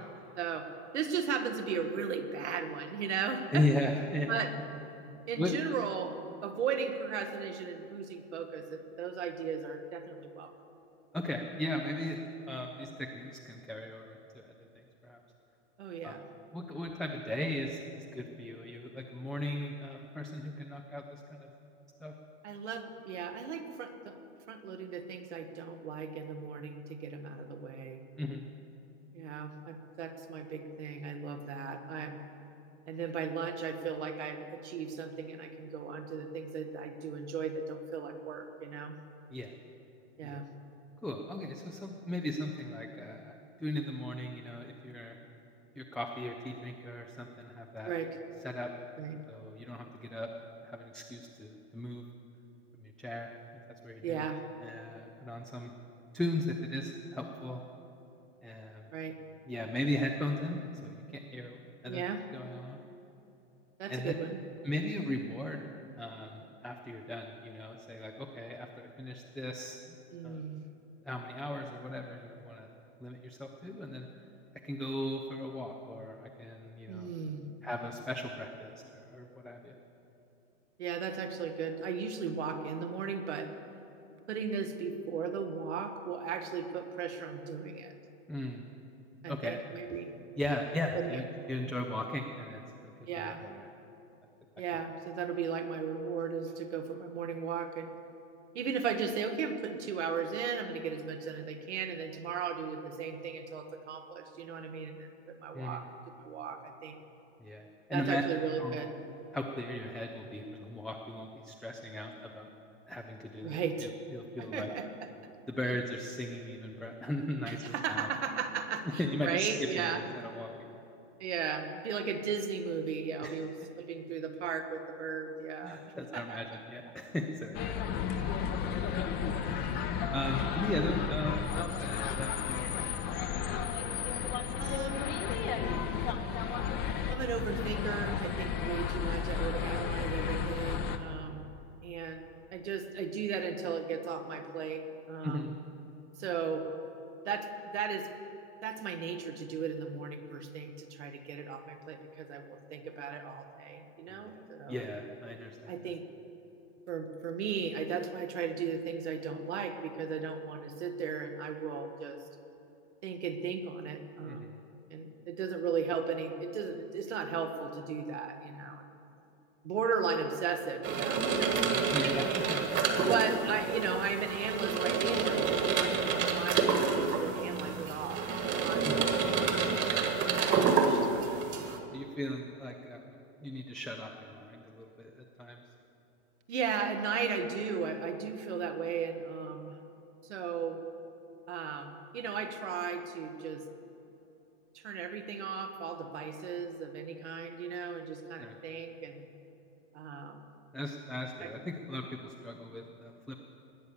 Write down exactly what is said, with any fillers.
So, this just happens to be a really bad one, you know? Yeah, yeah. But in What general, avoiding procrastination and losing focus, th those ideas are definitely welcome. Okay, yeah, maybe, um, these techniques can carry over to other things perhaps. Oh, yeah. Um, what k what type of day is is good for you? Are you, like, a morning, um, person who can knock out this kind of stuff? I love yeah, I like front the front loading the things I don't like in the morning to get 'em out of the way. Mhm. Yeah, I that's my big thing, I love that, I'm and then by lunch, I feel like I've achieved something and I can go on to the things that I do enjoy that don't feel like work, you know? Yeah. Yeah. Yeah. Cool, okay, so some maybe something like, uh, doing in the morning, you know, if you're you're a coffee or tea drinker or something, have that Right. set up Right. so you don't have to get up, have an excuse to to move from your chair, if that's where you do it. Yeah. Uh, put on some tunes if it is helpful. Um, Right. yeah, maybe headphones in so you can't hear other things Yeah. going on. That's a And good then one. maybe a reward, um, after you're done, you know, say like, "Okay, after I finish this, um, Mm. how many hours," or whatever you wanna limit yourself to, and then I can go for a walk, or I can, you know, Mm. have a special breakfast or or what have you. Yeah, that's actually good. I usually walk in the morning, but putting this before the walk will actually put pressure on doing it. Mm. I think Okay. maybe Yeah, yeah, you you enjoy walking, and it's a good way Yeah. to effectively Yeah, so that'll be like my reward is to go for my morning walk, and even if I just say, "Okay, I'm putting two hours in, I'm gonna get as much done as I can, and then tomorrow I'll do the same thing until it's accomplished," you know what I mean? And then put my walk Mm. do my walk, I think Yeah, and that's actually imagine really how good. how clear your head will be from the walk, you won't be stressing out about having to do this. Right. You'll you'll feel like the birds are singing even bri nicer sounds. You might be Right? skipping Yeah. instead of walking. Yeah, be like a Disney movie, yeah, I'll be skipping through the park with the birds, yeah. That's our magic, yeah, exactly. Um, any other, um, thoughts that that I'm an overthinker, I think way too much, I overanalyze everything, um, and I just I do that until it gets off my plate, um, Mhm. so that's that is that's my nature to do it in the morning first thing to try to get it off my plate because I will think about it all day, you know? Yeah. So, Yeah, I I understand that. think for for me, I that's why I try to do the things I don't like because I don't wanna sit there and I will just think and think on it, um, Mhm. and it doesn't really help any it doesn't it's not helpful to do that, you know? Borderline obsessive, you know? But Yeah. I you know, I'm an analyst by nature, analyze it all. Do you feel like, um, you need to shut off your mind a little bit at times? Yeah, at night I do, I I do feel that way, and, um, so, um, you know, I try to just turn everything off, all devices of any kind, you know, and just kinda Right. think and, um, That's that's good, I I think a lot of people struggle with, uh, flip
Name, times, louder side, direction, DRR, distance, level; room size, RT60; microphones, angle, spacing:
voice 1, 0.3-0.7 0.9-3.6 4.3-4.5 5.3-6.2 6.4-10.5 15.8-16.2 22.4-24.2 24.5-28.0 29.1-32.2 32.9-39.0 40.2-40.5 47.8-48.2 49.0-49.2 54.0-54.4 58.9-59.2 61.9-62.2 63.8-64.4 70.1-70.6 76.9-77.5 80.8-83.5 84.3-87.9 89.2-90.1 90.9-91.2 93.1-93.4 94.6-98.0 98.5-107.0 107.9-108.9 113.4-113.9 114.4-115.1 117.4-120.0 121.2-125.8 126.1-126.6 128.1-128.5 134.6-135.1 137.1-141.5 141.8-142.2 142.5-145.6 146.2-146.6 147.2-148.1 148.6-154.8 155.7-156.0 156.9-162.2 163.0-164.5 164.9-168.8 169.6-171.7 173.1-178.3 178.6-179.5 180.3-181.3 186.5-189.8 190.2-190.8 191.5-193.6 194.7-199.3 199.9-200.5 201.4-201.5, right 6 dB, 85° right, 6 dB, 1.3 m, -36 dB
voice 2, 3.5-4.3 5.4-5.5 11.1-15.2 16.0-16.2 16.5-21.5 22.0-22.1 28.2-28.5 39.3-39.5 40.2-40.4 41.0-45.2 45.8-47.9 48.4-48.7 49.3-50.3 50.6-52.0 52.8-53.3 53.8-54.3 54.6-55.7 56.1-57.6 58.4-58.9 59.5-61.6 61.8-62.0 62.3-62.8 63.9-64.1 64.6-65.6 66.0-70.0 70.2-70.4 71.0-72.7 73.0-74.1 74.6-77.1 77.6-79.7 88.3-88.6 89.3-89.6 90.4-91.2 91.5-93.7 105.5-105.8 107.4-108.2 108.6-108.8 109.3-112.5 112.9-114.7 115.5-118.1 119.0-119.5 119.8-120.5 123.2-123.4 125.6-127.6 129.3-129.7 130.1-132.8 133.5-133.7 145.2-145.6 154.1-154.4 154.7-155.7 164.3-164.5 171.6-173.2 178.8-179.1 181.9-185.6 198.4-198.6 200.7-203.4, left 1 dB, ahead, 1 dB, 0.4 m, -37 dB
sound 1, 127.5-141.0, left 7 dB, 30° left, 0.8 m, -33 dB
sound 2, 170.8-181.8, right 5 dB, 35° right, 1.5 m, -29 dB
19.5 x 6.8 x 7.0 m, 2.9 s
hypercardioid pair, 135°, 34 cm